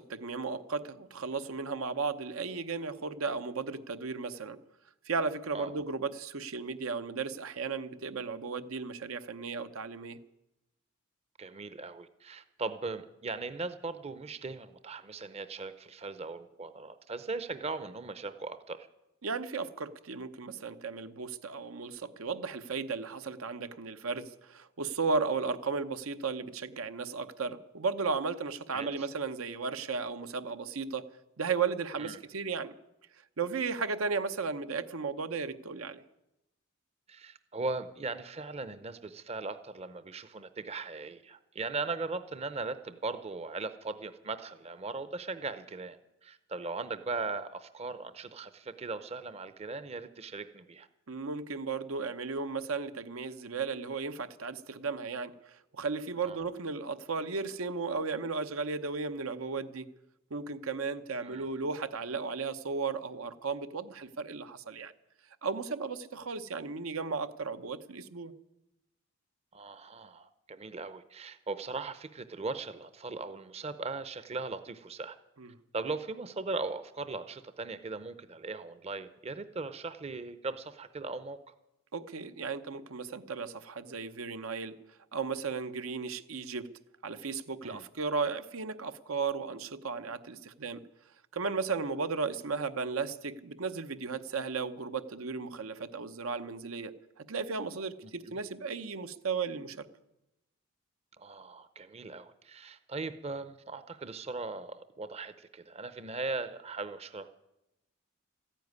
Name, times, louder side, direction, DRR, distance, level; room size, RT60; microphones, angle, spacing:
voice 1, 0.0-4.6 5.1-10.2 19.2-31.0 31.4-32.7 33.4-36.0 51.1-59.9 60.3-64.9 65.4-68.3 75.4-75.5 81.9-84.8 85.1-86.7 87.0-90.8 91.3-99.9, right 4 dB, 80° right, 10 dB, 0.9 m, -35 dB
voice 2, 11.4-18.9 28.7-29.1 32.0-32.2 37.1-50.9 56.2-56.4 61.2-61.5 69.5-75.2 75.7-81.4 87.6-87.8 98.3-98.4 101.2-107.3, right 3 dB, 30° right, 12 dB, 0.7 m, -39 dB
14.0 x 10.0 x 9.5 m, 0.90 s
head